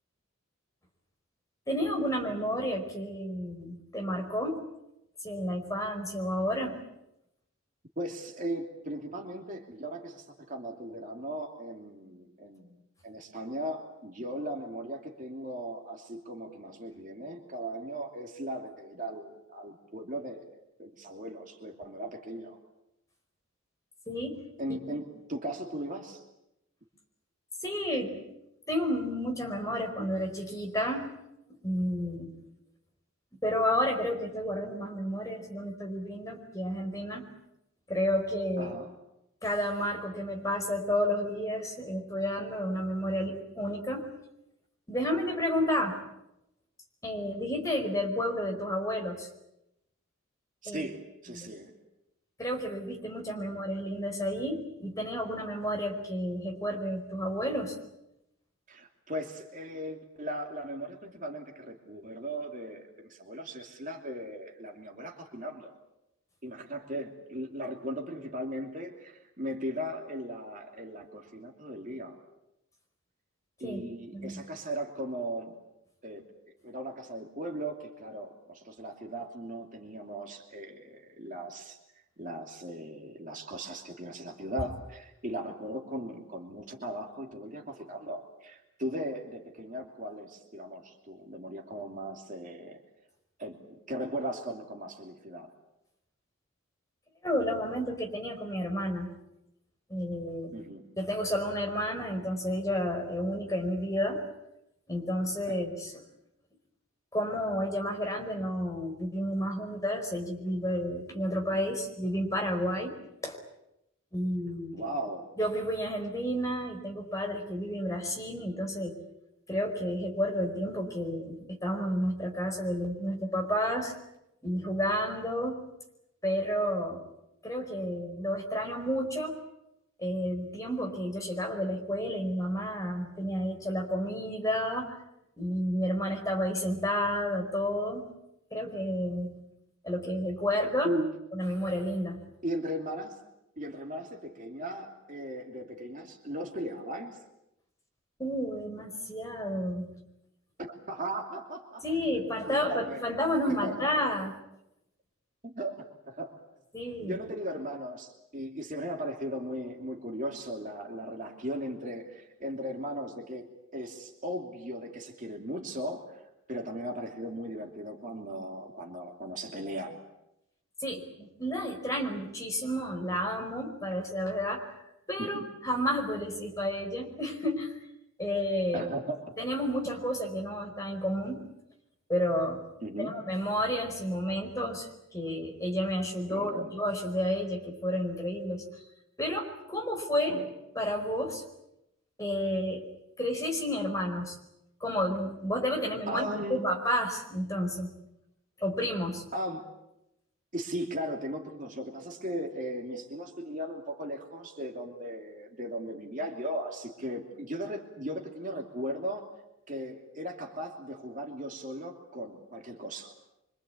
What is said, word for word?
¿Tienes alguna memoria que te marcó, si en la infancia o ahora? Pues eh, principalmente, y ahora que se está acercando el verano en, en- en España, yo la memoria que tengo así como que más me viene cada año es la de ir al, al pueblo de, de mis abuelos, de cuando era pequeño. Sí, En, y en tu caso, ¿tú ibas? sí, tengo muchas memorias cuando era chiquita, y- pero ahora creo que estoy guardando más memorias donde estoy viviendo, que es Argentina. Creo que Ajá. cada marco que me pasa todos los días estudiando es una memoria única. Déjame te preguntar, eh, dijiste del pueblo de tus abuelos. eh, Sí, sí, sí. Creo que viviste muchas memorias lindas ahí y tenés alguna memoria que recuerde tus abuelos. Pues eh, la, la memoria principalmente que recuerdo de, de mis abuelos es la de, la de mi abuela cocinando. Imagínate, la recuerdo principalmente metida en la, en la cocina todo el día. Sí, Y esa casa era como, eh, era una casa de pueblo que, claro, nosotros de la ciudad no teníamos eh, las, las, eh, las cosas que tienes en la ciudad. Y la recuerdo con, con mucho trabajo y todo el día cocinando. Tú de, de pequeña, ¿cuál es, digamos, tu memoria como más, eh, eh, que recuerdas con, con más felicidad? creo los momentos que tenía con mi hermana. Eh, Ujú. yo tengo solo una hermana, entonces ella es única en mi vida. Entonces, como ella más grande, no vivimos más juntas, ella vive en otro país, vive en Paraguay. Y ¡Wow! yo vivo en Argentina y tengo padres que viven en Brasil, entonces creo que recuerdo el tiempo que estábamos en nuestra casa de los- nuestros papás y jugando, pero creo que lo extraño mucho el tiempo que yo llegaba de la escuela y mi mamá tenía hecho la comida y mi hermana estaba ahí sentada, todo. Creo que es lo que recuerdo, Y, una memoria linda. y entre hermanas, y entre hermanas de pequeña, eh, de pequeñas, ¿no os peleabais? Uh, demasiado. Sí, faltaba, fal- Fíjate. faltábamos matar. Yo no he Sí, tenido hermanos y, y siempre me ha parecido muy, muy curioso la, la relación entre, entre hermanos, de que es obvio de que se quieren mucho, pero también me ha parecido muy divertido cuando, cuando, cuando se pelean. sí, la extraño muchísimo, la amo, para decir la verdad, pero jamás voy a decir para ella. Eh, tenemos muchas cosas que no están en común, pero tenemos Ujú. memorias y momentos que ella me ayudó, y yo ayudé a ella, que fueron increíbles. Pero, ¿cómo fue para vos eh, crecer sin hermanos? Como vos debes tener memoria de tus Um, papás, entonces, o primos. um, Sí, claro, tengo primos. Lo que pasa es que eh, mis primos vivían un poco lejos de donde, de donde vivía yo, así que yo de, re- yo de pequeño recuerdo que era capaz de jugar yo solo con cualquier cosa.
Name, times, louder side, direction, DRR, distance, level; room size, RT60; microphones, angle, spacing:
voice 1, 1.7-4.6 5.2-6.8 24.1-24.4 24.7-24.8 27.6-28.2 28.7-31.1 31.6-32.3 33.4-37.2 37.9-38.7 39.4-44.1 44.9-46.0 47.0-49.3 50.7-50.9 51.3-51.5 52.4-57.8 73.6-73.8 74.1-74.4 97.2-99.1 99.9-100.5 101.0-104.2 104.9-106.0 107.1-112.9 113.2-113.4 114.1-114.9 115.4-118.9 119.5-123.9 124.4-125.6 126.2-127.0 127.4-129.4 130.0-134.9 135.4-138.1 138.5-139.3 139.8-140.9 141.3-142.2 148.2-149.9 151.8-154.4 156.7-157.2 170.8-174.7 175.1-177.7 178.2-178.9 179.4-181.4 182.1-182.6 183.0-188.6 189.2-190.4 190.7-191.4 192.2-192.8 193.2-194.4 194.8-197.9 198.6-199.2, equal, 15° left, 2 dB, 4.7 m, -31 dB
voice 2, 8.0-12.7 13.0-20.5 20.8-22.6 24.6-26.2 38.6-38.9 50.6-51.7 58.7-65.7 66.4-72.2 73.6-75.6 76.0-76.3 76.6-81.8 82.2-92.8 93.4-93.6 93.9-95.5 100.5-100.9 105.5-105.6 114.7-115.3 140.8-141.1 142.4-143.2 143.6-147.2 150.6-153.1 153.5-153.8 155.4-156.3 157.0-166.2 166.5-170.0 175.2-175.5 178.7-179.3 182.8-183.2 186.3-186.7 190.3-190.5 196.1-196.6 199.3-199.8 200.5-209.3 209.7-213.1, right 1 dB, 40° right, 2 dB, 2.9 m, -37 dB
26.0 x 25.0 x 8.6 m, 0.85 s
head